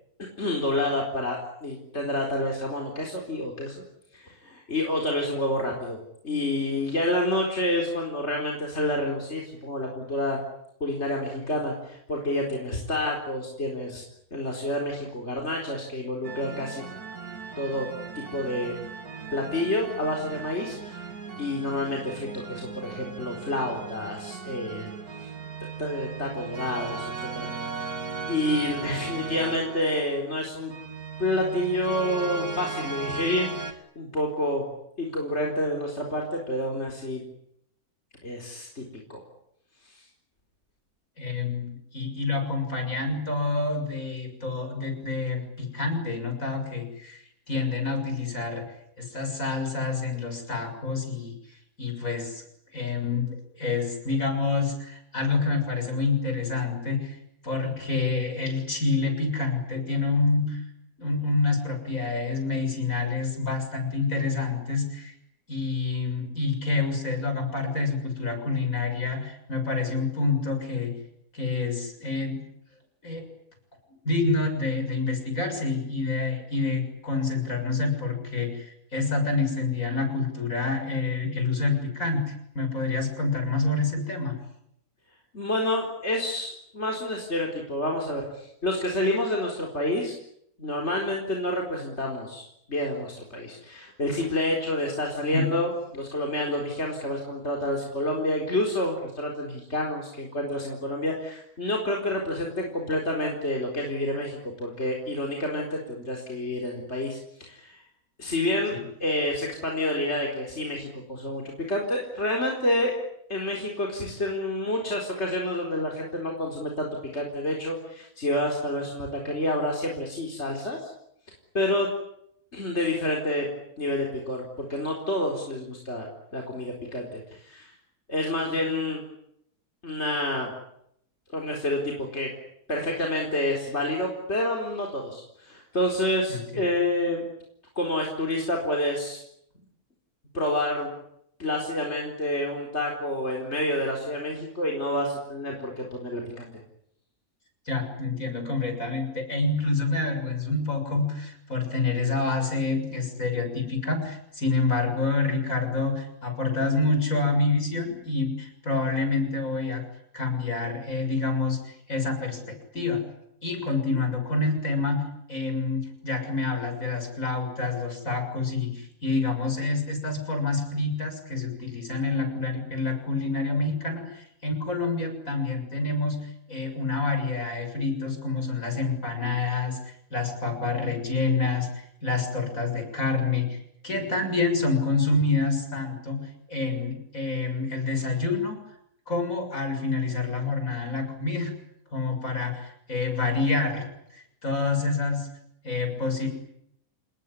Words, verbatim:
doblada para, y tendrá tal vez jamón o queso y o queso, y, o tal vez un huevo rápido. Y ya en la noche es cuando realmente sale a relucir, supongo, la cultura culinaria mexicana, porque ya tienes tacos, tienes en la Ciudad de México garnachas que involucran casi todo tipo de platillo a base de maíz, y normalmente frito queso, por ejemplo, flautas, eh, tacos dorados, etcétera. Y definitivamente no es un platillo fácil de digerir, un poco incongruente de nuestra parte, pero aún así es típico. Eh, y, y lo acompañan todo de, todo de, de picante. He notado que tienden a utilizar estas salsas en los tacos y, y pues em, es, digamos, algo que me parece muy interesante porque el chile picante tiene un- un- unas propiedades medicinales bastante interesantes y, y que ustedes lo hagan parte de su cultura culinaria me parece un punto que, que es eh, eh, digno de, de investigarse y, y de, y de concentrarnos en por qué está tan extendida en la cultura eh, el uso del picante. ¿Me podrías contar más sobre ese tema? Bueno, es más un estereotipo, vamos a ver. Los que salimos de nuestro país normalmente no representamos bien a nuestro país. El simple hecho de estar saliendo, los colombianos, los mexicanos que habrás encontrado tal vez en Colombia, incluso restaurantes mexicanos que encuentras en Colombia, no creo que representen completamente lo que es vivir en México, porque irónicamente tendrás que vivir en el país. Si bien Sí. eh, se ha expandido la idea de que sí, México consume mucho picante, realmente en México existen muchas ocasiones donde la gente no consume tanto picante. De hecho, si vas tal vez a una taquería, habrá siempre sí salsas, pero de diferente nivel de picor, porque no a todos les gusta la comida picante. Es más bien una, un estereotipo que perfectamente es válido, pero no todos. Entonces, Entiendo. eh, como es turista, puedes probar plácidamente un taco en medio de la Ciudad de México y no vas a tener por qué ponerle picante. Ya, entiendo completamente. E incluso me avergüenzo un poco por tener esa base estereotípica. Sin embargo, Ricardo, aportas mucho a mi visión y probablemente voy a cambiar, eh, digamos, esa perspectiva. Y continuando con el tema, em, ya que me hablas de las flautas, los tacos y, y digamos, es- estas formas fritas que se utilizan en la, culari- en la culinaria mexicana, en Colombia también tenemos eh, una variedad de fritos como son las empanadas, las papas rellenas, las tortas de carne, que también son consumidas tanto en em, el desayuno como al finalizar la jornada en la comida, como para eh, variar todas esas eh, posibilidades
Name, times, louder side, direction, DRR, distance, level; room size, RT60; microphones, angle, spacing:
voice 1, 0.4-3.8 4.1-6.0 6.2-10.4 10.8-14.0 14.3-16.8 17.6-17.9 18.1-18.7 19.3-21.1 21.4-24.9 25.2-25.3 25.8-27.5 28.3-30.7 31.2-34.7 35.0-37.2 38.2-38.8 39.1-39.2 39.8-40.0 85.3-90.1 90.6-107.8 108.2-108.7 109.0-112.9 113.3-116.9 117.1-120.9 121.5-121.9 122.5-123.5 123.8-126.1 126.3-127.7 128.1-129.0 129.8-130.5 131.3-132.3 132.7-137.3 137.8-139.2 140.3-140.9 141.4-146.5, left 1 dB, 45° left, 0 dB, 4.6 m, -28 dB
sound 1, 16.2-33.7, right 5 dB, 80° right, 2.9 m, -37 dB
voice 2, 41.2-51.4 51.8-52.4 52.7-60.6 61.0-65.1 65.5-71.0 71.3-72.4 73.0-73.3 74.0-84.4 95.3-95.6 108.7-108.8 136.3-136.6 147.7-159.9 160.1-163.1 163.4-181.7 182.0-188.6 189.1-191.5 191.9-193.9 194.1-195.3 195.6-196.3, left 3 dB, 60° left, 6 dB, 7.3 m, -27 dB
28.5 x 20.5 x 9.8 m, 0.76 s
omnidirectional pair, 1.6 m